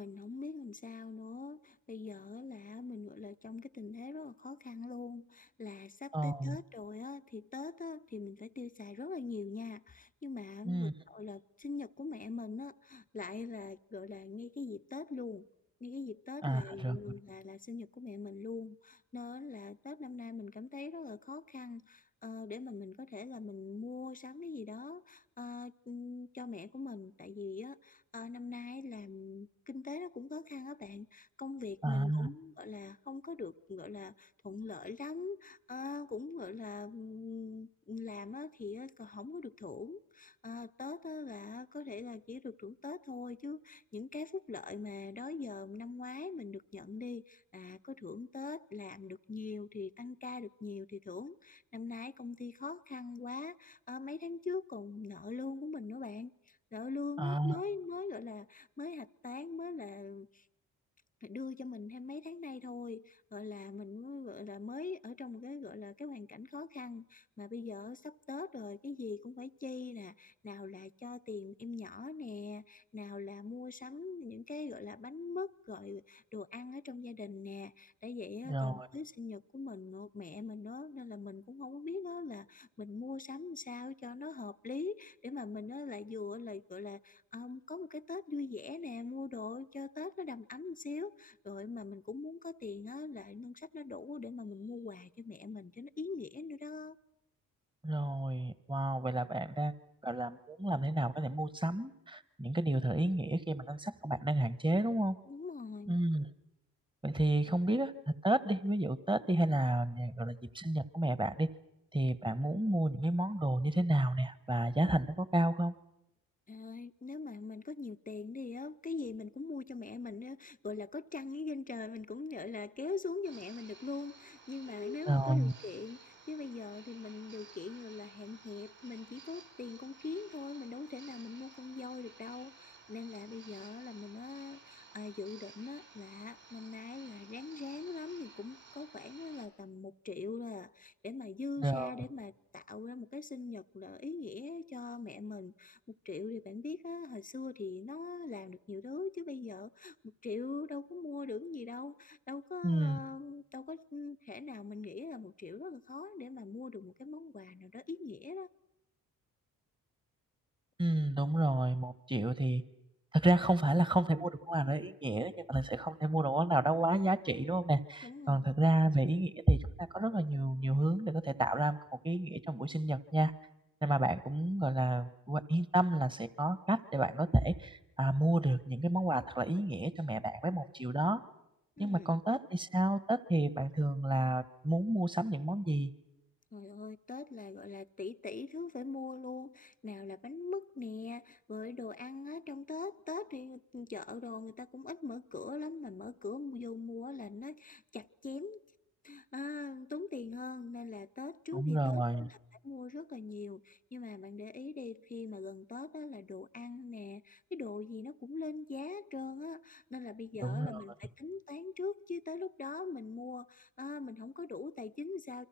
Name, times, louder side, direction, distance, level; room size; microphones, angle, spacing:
voice 1, 0.0-15.4 15.8-60.5 61.2-97.0 105.3-106.0 116.5-158.5 168.0-168.5 181.8-182.1 186.5-198.6 199.0-202.4 202.6-215.5, left 4 dB, 20° left, 0.9 m, -43 dB
voice 2, 6.1-6.6 10.6-10.9 16.4-17.0 31.8-32.3 57.2-57.6 78.5-78.9 97.8-99.7 100.0-105.2 105.9-106.2 107.0-107.9 108.2-111.5 111.9-115.7 125.1-125.5 141.6-141.9 152.6-153.0 160.8-162.6 163.1-171.8 172.0-173.3 173.8-181.2 181.8-185.9 201.5-202.3 210.4-210.8, right 1 dB, 15° right, 1.5 m, -31 dB
sound 1, 123.2-139.5, right 5 dB, 60° right, 6.3 m, -56 dB
28.5 x 24.5 x 6.1 m
supercardioid pair, 60°, 37 cm